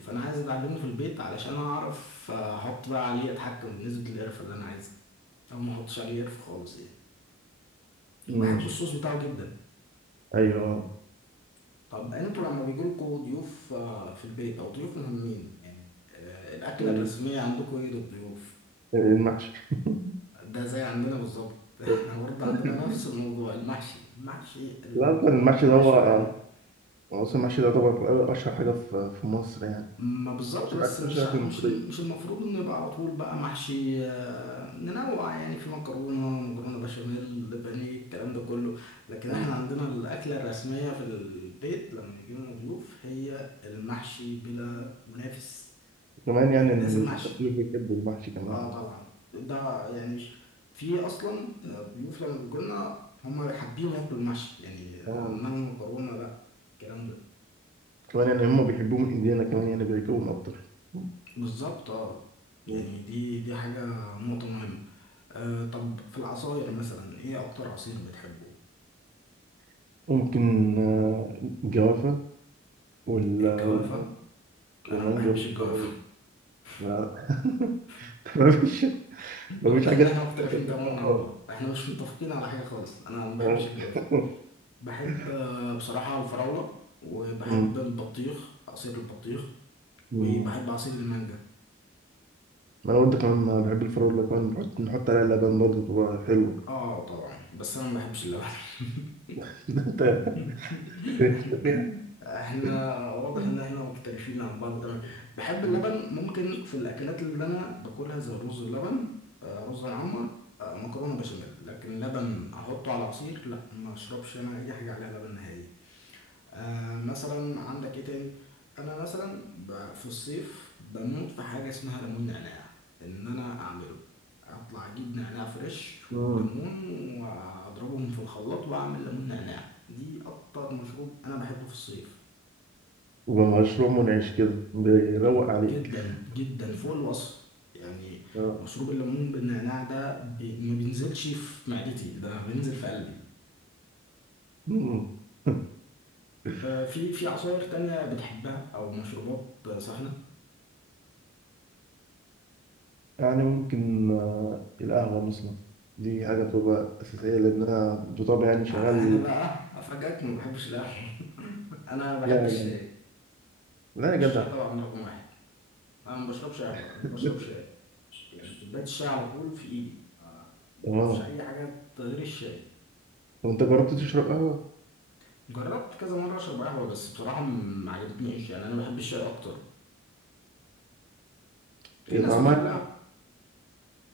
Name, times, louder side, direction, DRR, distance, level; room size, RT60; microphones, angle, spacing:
voice 1, 0.0-4.9 5.5-6.9 8.3-9.5 11.9-18.5 20.4-26.3 30.0-45.6 46.5-47.3 48.5-50.4 50.7-56.3 56.8-57.2 61.4-62.2 62.7-68.5 73.4-74.1 74.8-76.0 76.6-76.9 77.9-78.0 79.5-84.0 84.8-89.5 90.1-91.4 96.7-99.4 100.0-118.4 118.8-122.7 123.0-124.0 124.5-132.1 135.7-137.4 137.7-143.2 146.6-150.2 157.2-157.3 158.7-162.9 164.2-165.2 166.0-167.7 168.1-170.5 170.8-172.6 173.9-174.1 175.2-179.6 182.1-182.8, left 1 dB, 90° left, 2 dB, 0.7 m, -34 dB
voice 2, 8.3-8.6 10.3-10.9 16.8-17.1 18.9-20.0 21.9-22.0 22.4-23.0 24.9-26.3 27.1-29.8 30.8-31.8 39.3-39.5 46.3-48.6 55.1-55.4 58.1-60.5 60.9-61.1 62.7-62.9 70.1-72.2 73.1-74.1 74.9-75.9 76.8-77.7 78.0-80.1 80.4-80.5 80.9-81.2 83.4-83.7 83.9-84.2 85.0-85.3 87.5-87.7 90.1-90.5 92.8-96.6 99.7-100.2 101.2-101.3 101.6-101.8 102.6-102.8 103.3-103.5 105.6-105.8 126.1-126.5 133.3-135.8 136.7-136.8 138.3-138.6 144.7-145.1 145.5-145.6 146.4-146.6 153.2-155.5 156.0-159.2 162.2-162.7 164.0-164.4 167.2-167.3 170.8-171.2 173.4-174.6 182.1-182.8, right 3 dB, 40° right, 6 dB, 0.4 m, -24 dB
5.9 x 3.6 x 2.4 m, 0.68 s
head